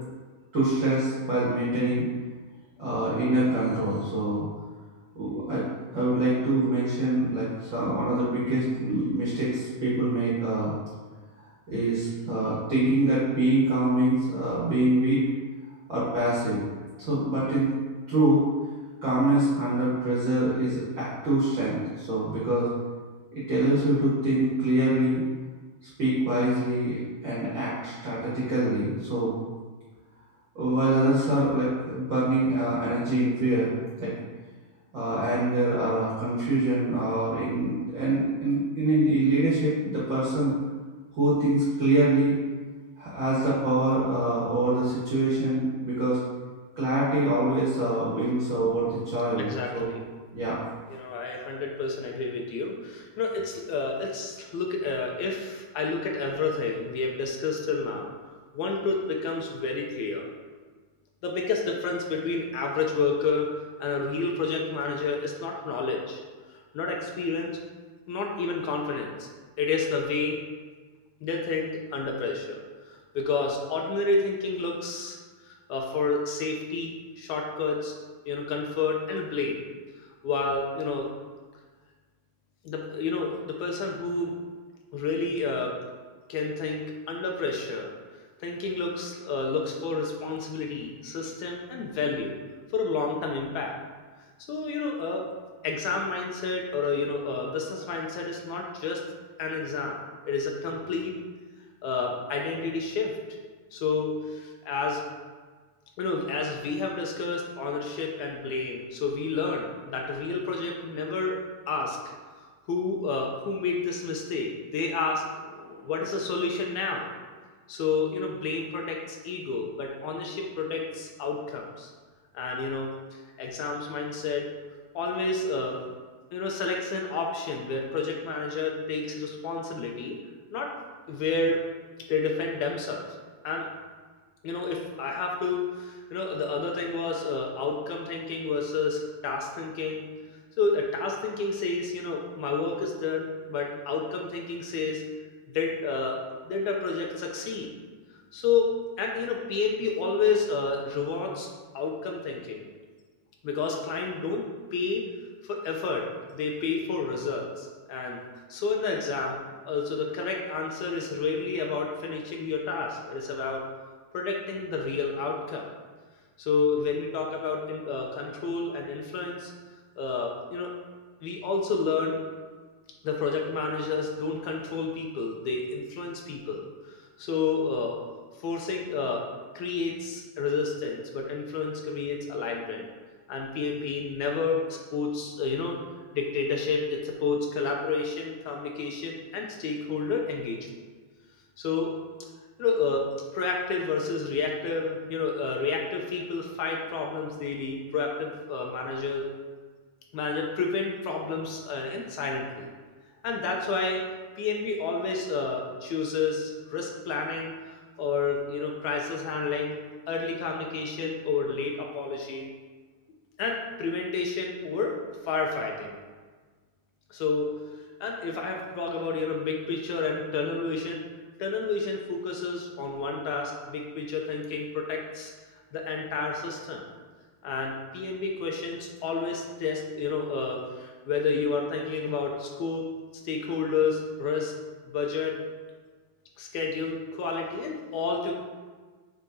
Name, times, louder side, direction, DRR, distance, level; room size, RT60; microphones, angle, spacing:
voice 1, 0.5-2.1 2.8-4.5 5.1-5.7 5.9-10.7 11.7-15.2 15.9-16.6 17.0-17.7 18.1-18.4 19.0-22.7 23.3-25.2 26.0-29.3 30.5-33.7 34.0-34.1 34.9-40.5 41.1-42.4 43.0-46.2 46.8-49.5 49.7-49.9 50.3-50.6, right 1 dB, 55° right, -9 dB, 1.3 m, -25 dB
voice 2, 49.4-50.0 50.9-58.1 58.5-60.3 61.2-66.2 66.5-67.6 68.1-69.3 69.6-70.4 71.2-72.6 72.9-75.2 75.4-77.9 78.3-79.6 80.0-81.1 82.7-84.3 84.9-85.8 86.3-87.9 88.4-92.4 92.7-93.8 94.5-95.3 95.6-99.1 99.4-100.0 100.2-101.2 101.8-103.4 103.7-105.0 106.0-112.0 112.7-117.1 117.7-121.9 122.3-124.5 125.0-125.8 126.3-130.2 130.5-130.8 131.1-131.6 132.1-133.1 133.4-133.7 134.4-140.0 140.6-145.0 145.5-147.7 148.3-148.7 149.0-151.5 151.8-152.7 153.4-154.5 154.7-155.1 155.4-158.2 158.5-159.4 159.7-163.7 164.1-165.7 166.4-169.5 170.0-170.7 171.2-172.2 173.0-178.0 178.4-179.2 179.6-182.9 183.3-185.8 186.1-190.8 191.6-192.3 192.6-199.3 200.1-202.7 203.2-204.0 204.4-209.8 210.1-212.5 213.4-214.9 215.2-216.0 217.1-217.6 218.0-221.1 221.4-225.3 225.7-226.8 227.4-232.9 233.2-234.5 234.9-235.4 236.4-238.3, left 4 dB, 90° left, 1 dB, 1.7 m, -30 dB
8.3 x 4.6 x 2.7 m, 1.4 s
omnidirectional pair, 4.1 m